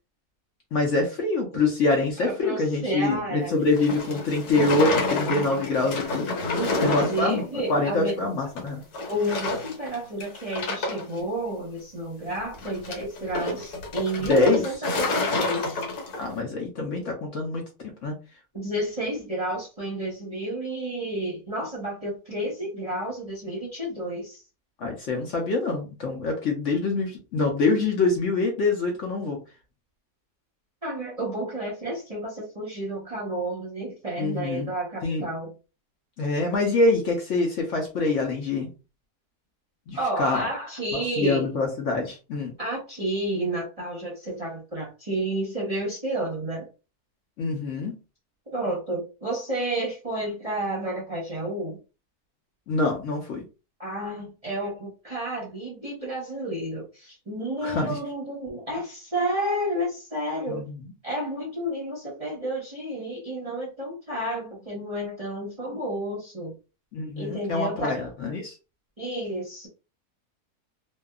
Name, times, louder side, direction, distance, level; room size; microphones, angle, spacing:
voice 1, 0.7-6.3 6.8-8.8 14.2-14.6 16.2-17.6 18.0-18.1 24.8-29.4 34.2-34.7 35.0-35.2 36.2-38.7 39.9-40.5 40.9-42.5 47.4-48.0 52.7-53.4 57.6-58.0 60.5-60.6 66.9-68.5, left 3 dB, 60° left, 0.9 m, -25 dB
voice 2, 2.2-3.5 6.1-6.2 6.5-8.2 9.1-15.8 18.5-24.4 30.8-35.5 39.9-41.5 42.6-46.7 48.5-51.8 53.8-60.7 61.0-66.5 67.2-67.9 69.0-69.7, right 1 dB, 30° right, 0.7 m, -31 dB
sound 1, 3.7-7.4 7.7-7.8 8.6-8.7 8.9-10.0 10.2-11.2 12.5-16.3, left 3 dB, 75° left, 1.4 m, -28 dB
2.7 x 2.3 x 2.3 m
omnidirectional pair, 1.7 m